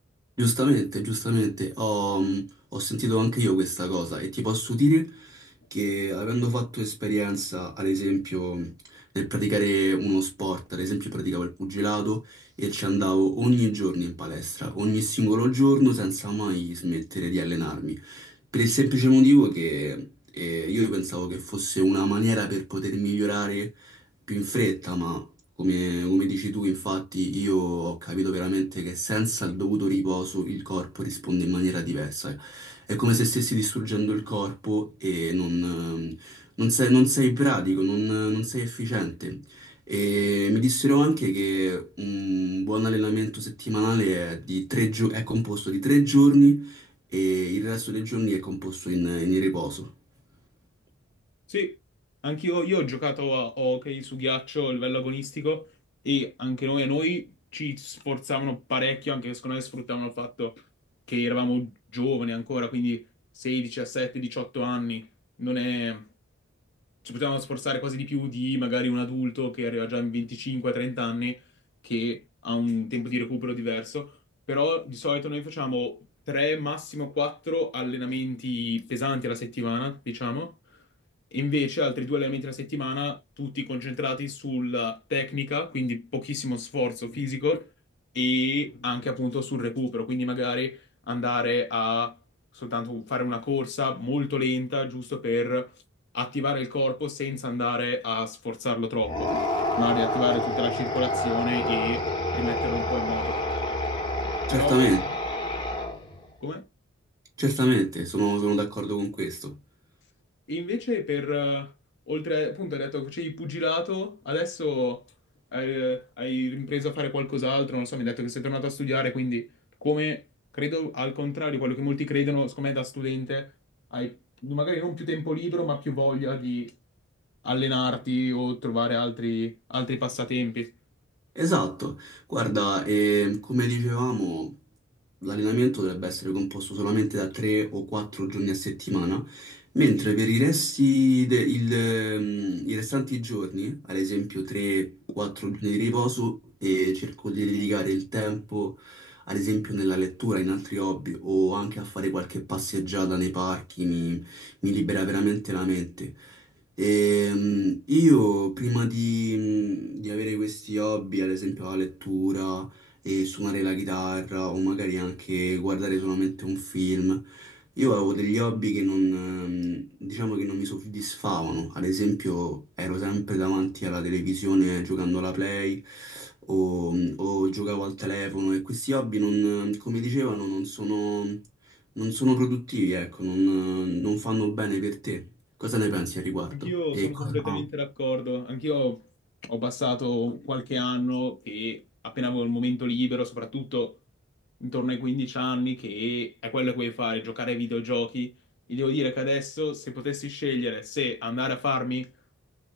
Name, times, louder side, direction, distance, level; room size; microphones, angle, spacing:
voice 1, 0.4-24.0 24.3-25.3 25.6-46.8 47.1-49.9 104.5-105.0 107.4-109.6 131.3-134.5 135.2-156.4 156.8-162.7 163.0-181.4 182.0-185.3 185.6-187.6, right 1 dB, 20° right, 1.5 m, -26 dB
voice 2, 52.2-55.7 56.0-60.5 61.1-63.1 63.4-65.1 65.4-66.1 67.0-71.4 71.8-74.1 74.5-80.5 81.3-87.7 88.1-90.8 91.1-92.2 92.6-95.7 96.1-99.5 99.8-102.1 102.3-103.4 104.5-104.9 106.4-106.6 110.5-111.7 112.1-115.0 115.5-119.5 119.8-120.2 120.6-123.5 123.9-124.2 124.4-126.7 127.4-130.7 186.5-189.0 189.5-194.0 194.6-198.3 198.7-202.1, left 2 dB, 60° left, 0.8 m, -28 dB
sound 1, 99.0-106.2, left 1 dB, 20° left, 1.5 m, -28 dB
5.9 x 2.6 x 2.4 m
head